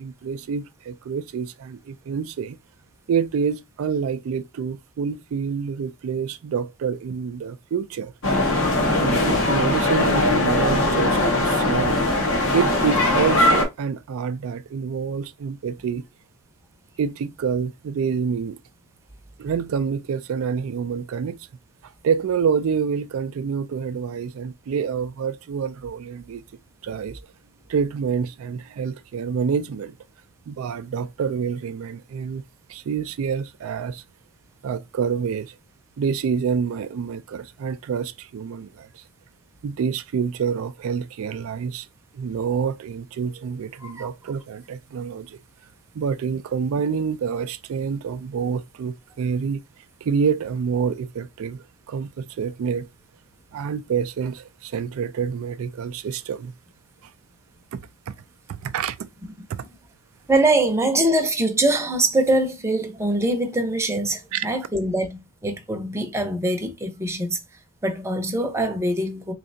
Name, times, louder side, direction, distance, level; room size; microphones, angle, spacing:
voice 1, 0.0-2.6 3.1-8.1 9.0-12.1 12.5-16.0 17.0-18.6 19.4-21.4 21.8-26.4 26.8-27.2 27.7-30.0 30.5-32.4 32.7-34.0 34.6-35.5 36.0-39.0 39.6-41.9 42.1-45.4 45.9-49.6 50.0-52.9 53.5-56.5 57.0-57.1 57.7-57.8 58.1-58.2 58.5-59.0 59.5-59.6 64.3-64.5, right 6 dB, 70° right, 0.3 m, -27 dB
sound 1, 8.2-13.6, left 2 dB, 65° left, 1.1 m, -20 dB
voice 2, 60.3-67.4 67.8-69.3, right 1 dB, 15° right, 0.7 m, -23 dB
3.8 x 3.2 x 2.6 m
head